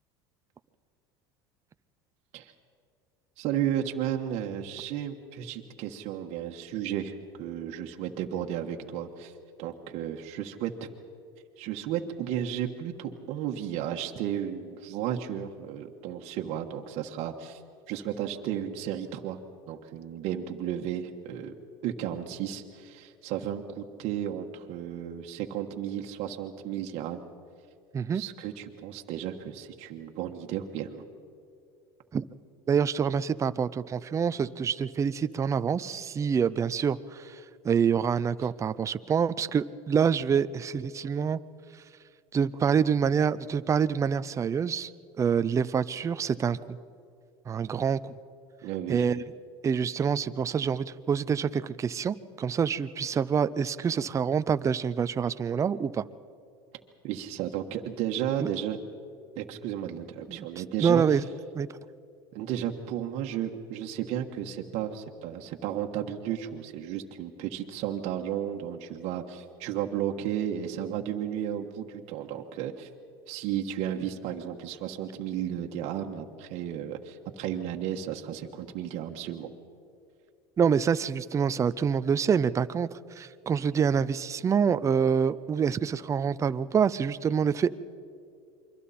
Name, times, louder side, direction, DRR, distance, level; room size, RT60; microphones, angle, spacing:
voice 1, 3.4-9.3 9.6-10.9 11.6-17.6 17.9-19.4 19.7-21.5 21.8-27.2 28.1-31.0 48.6-49.0 57.0-58.8 59.3-61.0 62.3-72.9 73.3-79.5, right 10 dB, 60° right, 2 dB, 1.4 m, -33 dB
voice 2, 32.7-41.4 42.3-44.9 45.2-46.8 47.5-48.2 48.9-49.2 49.6-56.0 58.4-58.5 60.3-60.5 60.8-61.2 61.5-61.7 80.6-82.9 83.2-87.7, right 7 dB, 25° right, 13 dB, 0.5 m, -26 dB
29.0 x 23.0 x 4.3 m, 2.5 s
supercardioid pair, 110°, 13 cm